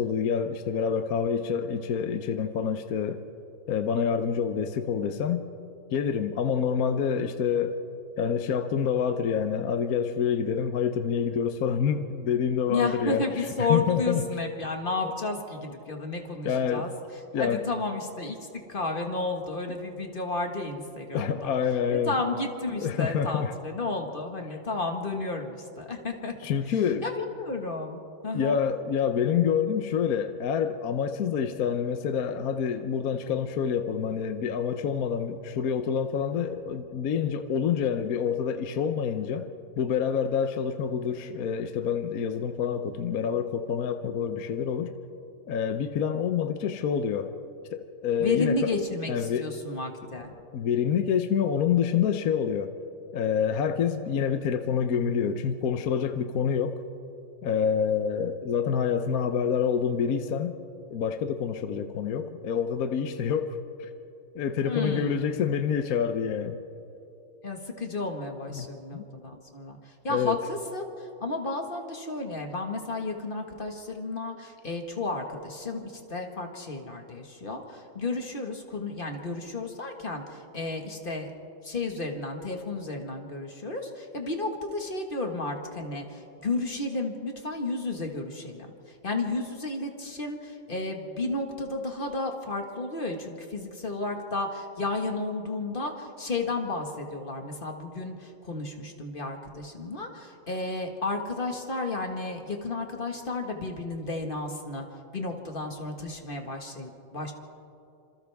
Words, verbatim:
olur, gel işte beraber kahve içe, içe, içelim falan, işte e, bana yardımcı ol, destek ol desem gelirim. Ama normalde işte yani şey yaptığım da vardır yani. Hadi gel şuraya gidelim. Hayırdır, niye gidiyoruz falan dediğim de vardır yani. Yani bir sorguluyorsun hep yani, ne yapacağız ki gidip ya da ne konuşacağız. Yani, Hadi yani. Tamam işte içtik kahve, ne oldu? Öyle bir video vardı ya Instagram'da. Aynen öyle. Tamam gittim işte tatile, ne oldu? Hani tamam dönüyorum işte. Çünkü ya bilmiyorum. Ya ya benim gördüğüm şöyle, eğer amaçsız da işte hani mesela hadi buradan çıkalım şöyle yapalım, hani bir amaç olmadan şuraya oturalım falan da deyince olunca, yani bir ortada iş olmayınca, bu beraber ders çalışmak olur, e, işte ben yazılım falan okudum, beraber kodlama yapmak olur, bir şeyler olur. E, bir plan olmadıkça şey oluyor işte, e, yine Verimli geçirmek yani istiyorsun vakti. verimli geçmiyor, onun dışında şey oluyor, e, herkes yine bir telefona gömülüyor çünkü konuşulacak bir konu yok. Ee, zaten hayatında haberdar olduğun biriysen başka da konuşulacak konu yok. E, ortada bir iş de yok. E, telefonu Hmm. göreceksen beni niye çağırdı yani? Yani sıkıcı olmaya başlıyor bir noktadan sonra. Ya Evet. haklısın ama bazen de şöyle, ben mesela yakın arkadaşlarımla, e, çoğu arkadaşım işte farklı şehirlerde yaşıyor. Görüşüyoruz, konu yani görüşüyoruz derken e, işte şey üzerinden, telefon üzerinden görüşüyoruz. Ya bir noktada şey diyorum artık, hani görüşelim lütfen, yüz yüze görüşelim. Yani yüz yüze iletişim e, bir noktada daha da farklı oluyor ya, çünkü fiziksel olarak da yan yana olduğunda şeyden bahsediyorlar. Mesela bugün konuşmuştum bir arkadaşımla. E, arkadaşlar yani yakın arkadaşlar da birbirinin D N A'sını bir noktadan sonra taşımaya başlayıp baş,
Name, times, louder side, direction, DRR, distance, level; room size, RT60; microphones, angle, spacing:
voice 1, 0.0-3.2 3.7-5.4 5.9-7.8 8.2-14.2 15.0-15.1 16.4-16.8 17.3-17.6 21.1-22.1 22.8-23.5 26.4-27.1 28.3-39.5 39.8-44.9 45.5-47.3 47.7-48.7 49.1-49.5 50.5-52.7 53.1-56.8 57.4-60.5 60.9-63.9 64.3-66.6 68.5-68.7 68.9-69.1 70.1-70.4, left 7 dB, 60° left, 8 dB, 1.0 m, -27 dB
voice 2, 12.7-16.9 17.4-18.4 18.7-21.5 21.9-26.3 27.0-28.6 48.2-50.3 64.6-65.1 67.4-81.3 81.6-104.9 105.1-107.3, left 3 dB, 25° left, 3 dB, 1.6 m, -32 dB
27.5 x 27.0 x 3.5 m, 2.7 s
omnidirectional pair, 2.3 m